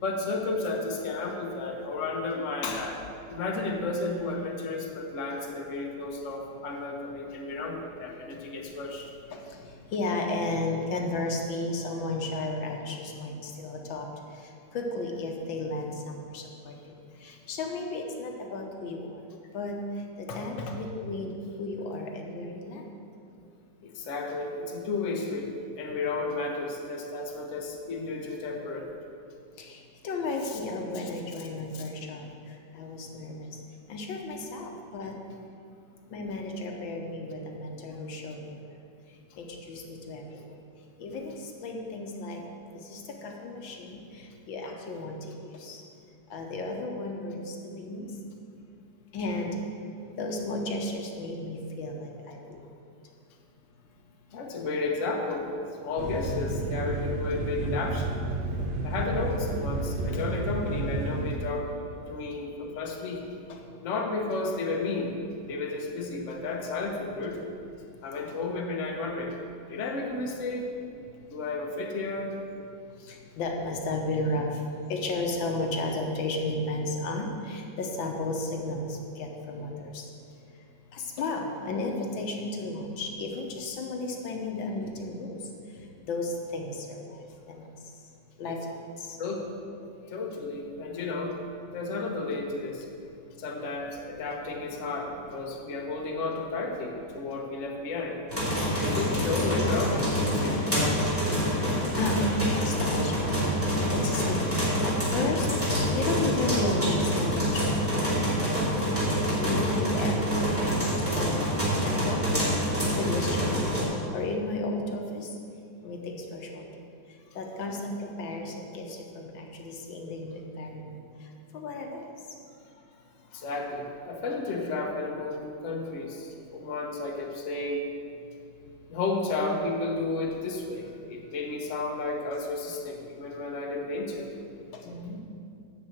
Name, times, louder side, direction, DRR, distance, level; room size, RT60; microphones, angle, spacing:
voice 1, 0.0-3.0 3.3-9.1 20.3-20.7 23.8-28.9 30.4-30.6 30.9-31.1 31.7-31.8 44.6-44.8 54.3-55.5 55.8-58.2 58.8-61.7 62.1-63.3 63.8-65.1 65.5-67.5 68.0-69.4 69.7-70.7 71.3-72.3 89.2-89.4 90.0-91.4 91.7-92.9 93.4-98.2 98.8-101.1 111.4-111.6 123.3-127.9 128.9-134.3, left 3 dB, 45° left, 1 dB, 1.2 m, -32 dB
voice 2, 9.9-14.1 14.7-16.7 17.2-19.1 19.5-19.8 20.2-22.8 29.6-29.8 30.0-32.3 32.7-33.5 33.9-35.1 36.1-38.5 39.4-40.4 41.0-41.3 41.6-42.4 42.9-44.0 44.5-45.2 45.4-45.8 46.3-48.1 49.1-49.5 50.2-52.6 73.1-74.5 74.9-80.0 80.9-85.4 86.1-87.0 87.5-87.6 88.4-88.6 102.0-103.3 103.6-108.8 109.4-111.3 111.8-112.3 113.0-113.7 114.1-115.0 115.8-116.7 117.3-117.9 118.2-121.0 121.5-122.0 134.8-135.2, left 2 dB, 80° left, 2 dB, 1.7 m, -33 dB
sound 1, 56.0-61.3, right 2 dB, 90° right, 2.2 m, -31 dB
sound 2, 98.3-113.8, equal, 5° right, 2.6 m, -26 dB
7.4 x 6.7 x 7.8 m, 2.5 s
omnidirectional pair, 2.1 m